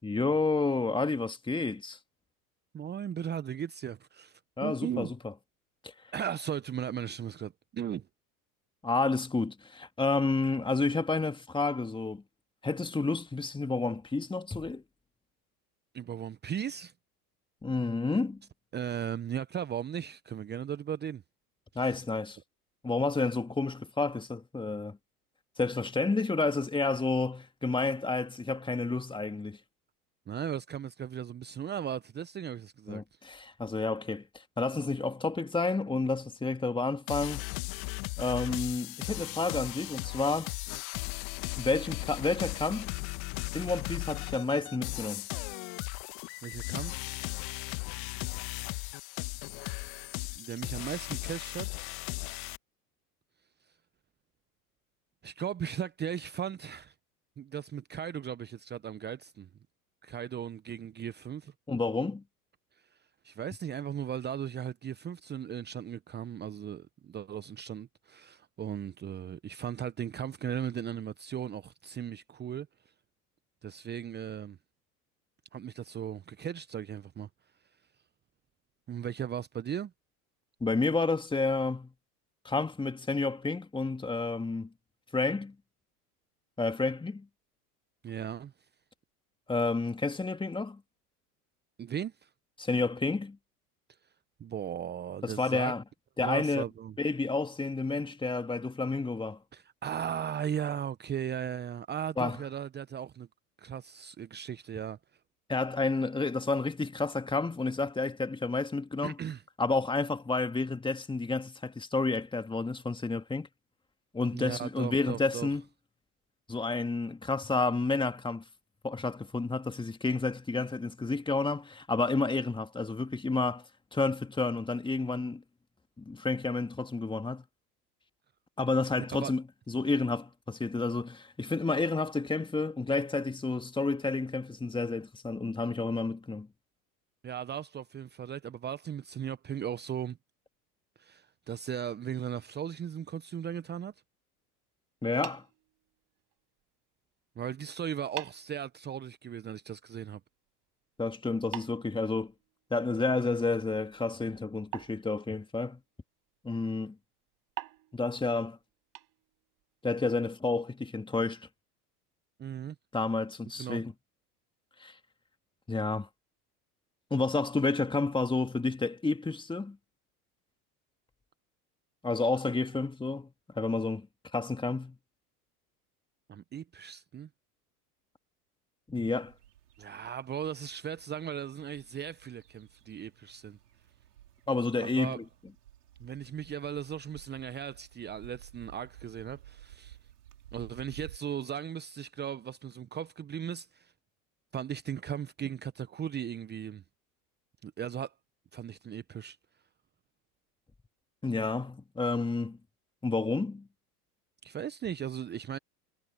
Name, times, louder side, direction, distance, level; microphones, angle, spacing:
voice 1, 0.0-2.0 4.6-5.3 5.8-5.9 8.8-12.2 12.6-14.8 17.6-18.4 21.8-22.4 22.8-25.0 25.6-29.6 32.9-34.2 34.6-37.4 38.2-40.5 41.6-42.9 43.5-45.3 61.7-62.2 80.6-81.9 82.4-84.7 85.1-85.6 86.6-87.3 89.5-90.8 92.6-93.4 95.2-95.8 96.2-96.6 97.0-99.4 102.2-102.4 105.5-109.2 109.6-113.5 114.1-115.6 116.5-118.4 118.8-123.6 123.9-125.4 126.0-127.4 128.6-136.5 145.0-145.4 151.0-152.3 152.7-155.8 156.4-157.0 157.9-158.6 159.8-161.5 162.9-163.9 164.8-165.0 165.7-166.1 167.1-169.8 172.0-173.3 173.6-174.1 174.3-175.0 178.9-179.3 184.5-185.2 201.2-202.6 203.0-203.7, left 3 dB, 10° left, 2.1 m, -30 dB
voice 2, 2.7-5.1 6.1-8.1 15.9-16.9 18.7-21.2 30.3-33.2 46.4-47.0 49.8-50.1 50.4-51.9 53.6-53.7 55.2-56.9 57.4-59.5 60.0-61.5 62.7-63.0 63.2-72.7 73.6-74.6 75.5-77.3 78.9-79.9 88.0-88.5 91.8-92.3 94.4-95.7 96.2-96.9 99.5-103.3 103.6-105.0 109.0-109.4 114.3-115.5 128.9-129.3 137.2-140.2 141.0-143.9 147.4-150.2 162.4-162.7 163.6-163.8 172.2-172.4 176.3-177.3 179.8-183.6 184.8-185.2 186.0-190.0 190.5-193.9 194.5-196.8 197.6-198.1 198.5-199.4 204.4-205.6, right 9 dB, 20° right, 0.9 m, -37 dB
Thrilled cream, 37.1-52.6, left 28 dB, 55° left, 2.0 m, -37 dB
repinique-rod, 145.2-146.3 147.6-147.7 148.2-148.6 151.5-152.7 154.7-155.8 157.6-159.6, right 15 dB, 45° right, 7.8 m, -44 dB
sound 1, 179.0-191.2, right 11 dB, 80° right, 4.0 m, -54 dB
hypercardioid pair, 90°, 46 cm